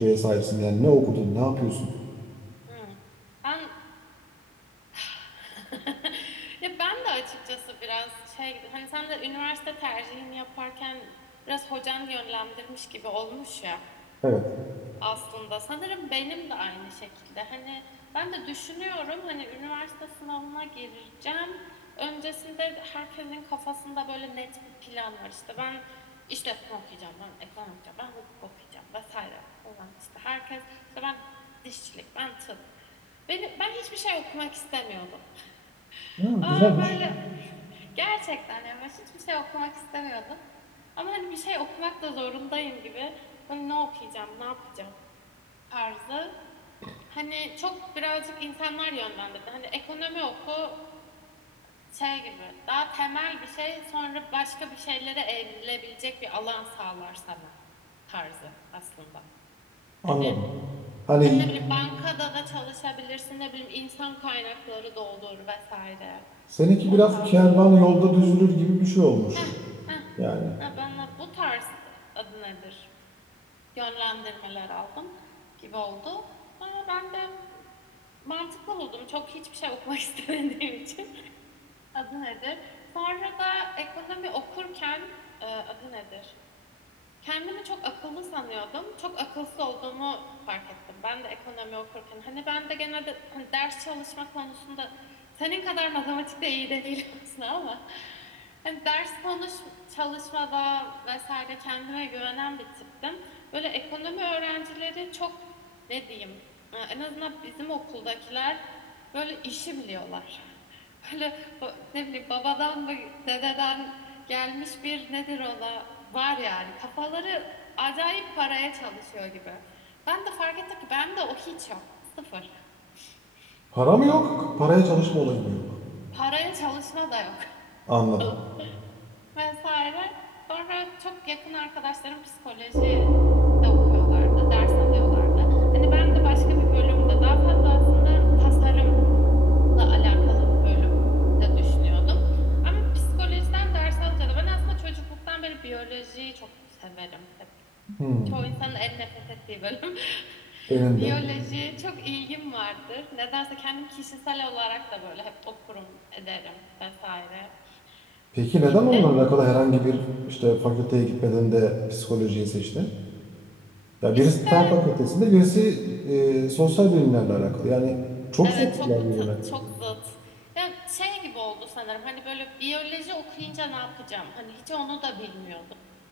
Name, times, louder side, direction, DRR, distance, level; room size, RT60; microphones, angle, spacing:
voice 1, 0.0-1.8 14.2-14.4 36.2-36.9 46.8-46.9 60.0-60.5 61.1-61.4 66.5-69.4 70.2-70.6 123.7-125.6 127.9-128.2 147.9-148.4 150.7-151.1 158.3-162.9 164.0-168.0 168.3-169.4, right 1 dB, 15° right, 0 dB, 1.1 m, -20 dB
voice 2, 4.9-11.1 11.5-13.8 15.0-17.8 18.1-21.6 22.0-24.5 24.8-26.0 26.3-31.2 31.6-32.9 33.3-35.6 35.9-40.4 41.0-44.9 45.7-46.3 47.1-50.7 51.9-57.5 58.1-59.2 60.1-60.4 61.2-66.2 66.9-67.3 69.3-69.6 69.9-70.1 70.6-72.9 73.8-75.1 75.6-76.2 76.6-77.7 78.2-81.3 81.9-85.1 85.4-86.3 87.2-90.2 90.5-99.6 99.9-105.3 105.9-106.4 106.7-108.6 109.1-117.5 117.8-121.8 122.2-122.6 123.0-123.6 126.1-127.6 128.2-128.8 129.4-130.1 130.5-133.1 133.6-138.9 139.7-141.0 141.4-146.4 146.8-147.5 148.3-158.2 158.7-159.1 164.1-164.8 168.4-168.9 169.2-175.7, left 4 dB, 40° left, 9 dB, 1.0 m, -33 dB
sound 1, 132.7-144.8, equal, 65° right, 1.3 m, -18 dB
29.0 x 13.5 x 7.6 m, 2.3 s
head